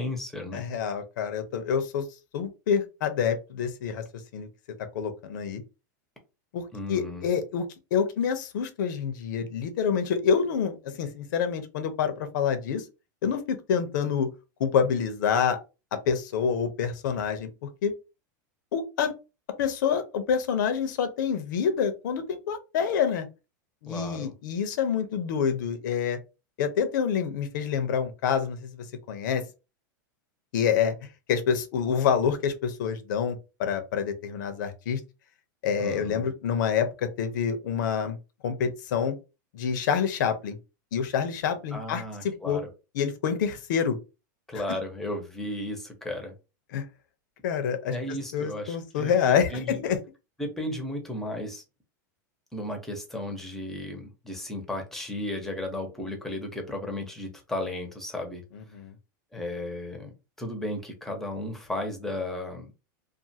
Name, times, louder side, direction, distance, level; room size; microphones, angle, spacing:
voice 1, 0.0-0.7 6.7-7.3 23.9-24.3 35.8-36.3 41.7-42.6 44.5-46.3 47.9-49.8 50.4-51.6 52.5-58.4 59.3-60.1 60.4-62.7, left 1 dB, 5° left, 0.8 m, -34 dB
voice 2, 0.5-2.1 2.3-4.0 4.3-4.5 4.9-5.6 6.5-7.6 7.9-12.8 13.2-14.3 14.6-15.6 16.1-17.5 17.8-17.9 18.7-19.1 19.6-23.3 23.8-26.2 26.6-29.5 30.5-30.9 31.3-35.0 35.6-38.2 38.4-39.2 39.5-40.6 40.9-42.6 42.9-44.0 44.5-44.6 46.7-46.8 47.4-47.9 48.3-50.0 58.7-58.9, left 7 dB, 75° left, 0.6 m, -27 dB
2.5 x 2.4 x 2.7 m
supercardioid pair, 130°, 11 cm